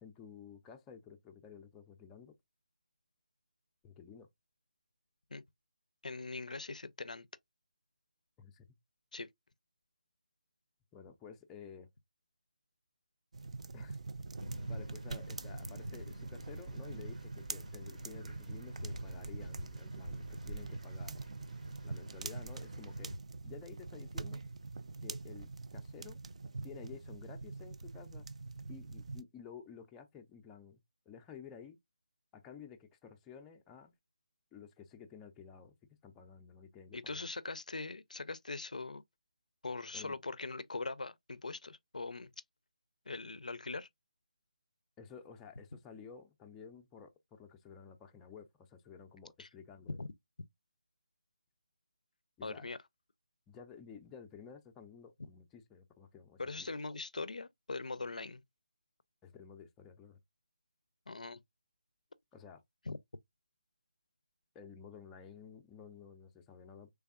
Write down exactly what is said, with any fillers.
en tu casa y tú eres propietario, lo estás alquilando. Inquilino. En inglés se dice tenant. ¿En serio? Sí. Bueno, pues... Eh... vale, pues nada, o sea, aparece su casero, ¿no? Y le dice que, que, que tiene otros inquilinos que pagarían, en plan, que tienen que pagar la mensualidad, ¿no? Es como que ya de ahí te está diciendo que el casero tiene a Jason gratis en su casa y, y, y lo, lo que hace, en plan, le deja vivir ahí a cambio de que extorsione a los que sí que tienen alquilados y que están pagando, ¿no? Y, tienen que ¿Y tú pagar. sacaste sacaste eso por eh, solo porque no le cobraba impuestos o el alquiler? Eso, o sea, eso salió también por, por lo que subieron en la página web, o sea, subieron como explicando. Y, Madre o sea, mía. Ya de, ya de primeras están dando muchísima información. ¿Pero sea, eso es del modo historia o del modo online? Es del modo historia, claro. Uh-huh. O sea, el modo online no, no, no se sabe nada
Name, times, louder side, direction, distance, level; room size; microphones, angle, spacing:
voice 1, 0.0-2.4 3.8-4.3 8.4-8.6 10.9-11.9 13.7-14.0 14.7-21.2 21.8-23.1 23.4-24.4 25.0-26.2 26.6-28.3 28.7-31.8 32.3-33.9 34.5-35.7 36.0-37.2 39.9-40.2 45.0-50.0 52.4-52.6 53.5-56.7 59.2-60.2 62.3-62.6 64.5-66.9, left 7 dB, 10° left, 0.3 m, -53 dB
voice 2, 6.0-7.3 9.1-9.3 36.9-39.0 39.6-42.3 43.1-43.9 49.4-49.5 49.9-50.1 52.4-52.8 56.4-58.4 61.1-61.4 62.9-63.0, left 3 dB, 85° left, 0.4 m, -41 dB
sound 1, 13.3-29.2, right 3 dB, 60° right, 0.4 m, -44 dB
sound 2, 14.4-23.2, right 1 dB, 85° right, 1.0 m, -47 dB
3.4 x 3.3 x 2.3 m
figure-of-eight pair, 160°, 4 cm